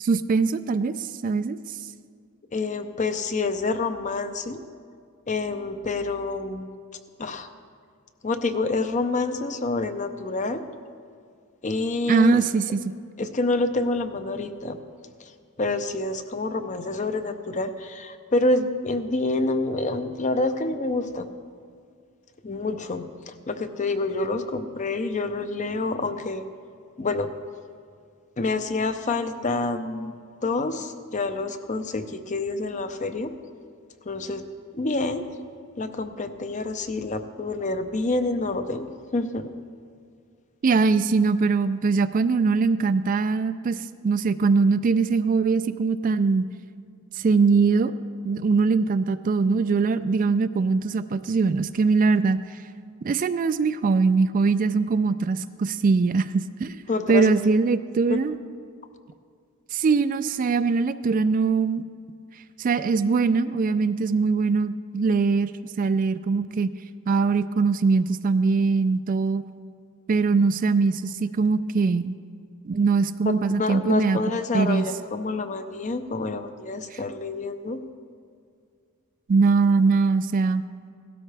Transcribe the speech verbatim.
Suspenso, tal vez, a veces. Eh, pues sí es de romance, em, pero, ah, como te digo, es romance sobrenatural Ah, y sí, sí, sí. es que no lo tengo en la mano ahorita, pero sí es como romance sobrenatural, pero es, es bien, a mí me- a mí- la verdad es que a mí me gusta mucho. Lo que te digo, yo los compré y yo los leo, aunque, bueno, me hacía falta dos, ya los conseguí que días en la feria. Entonces, bien, la completé y ahora sí la puedo leer bien en orden. Y ahí sí, no, pero pues ya cuando uno le encanta, pues no sé, cuando uno tiene ese hobby así como tan ceñido, uno le encanta todo, ¿no? Yo, la, digamos, me pongo en tus zapatos y bueno, es que a mí la verdad, ese no es mi hobby, mi hobby ya son como otras cosillas, Otras pero así en cosas. lectura, sí, no sé, a mí la lectura no, o sea, es buena, obviamente es muy bueno leer, o sea, leer como que abre conocimientos también, todo, pero no sé, a mí eso sí como que no es como No, un no, pasatiempo y no me has da podido desarrollar pereza. como la manía, como la manía de estar leyendo. Nada, nada, o sea.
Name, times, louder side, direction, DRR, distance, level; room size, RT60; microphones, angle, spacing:
voice 1, 0.0-1.6 12.1-12.8 40.6-46.4 47.1-47.9 48.2-52.4 53.0-56.8 57.1-58.4 59.7-61.8 62.6-65.5 65.8-66.7 67.1-69.4 70.1-72.2 72.7-74.2 74.5-74.9 76.9-77.0 79.3-80.6, right 4 dB, 40° right, 12 dB, 0.3 m, -22 dB
voice 2, 2.5-4.6 5.3-6.7 7.2-7.5 8.2-10.6 11.6-12.4 13.2-14.8 15.2-15.3 15.6-21.3 22.4-26.4 27.0-27.3 28.4-33.3 34.1-34.5 34.7-35.2 35.8-38.9 39.1-39.5 56.9-57.3 58.1-58.2 73.3-77.8, left 3 dB, 35° left, 9 dB, 0.6 m, -27 dB
16.5 x 13.0 x 3.3 m, 2.2 s
head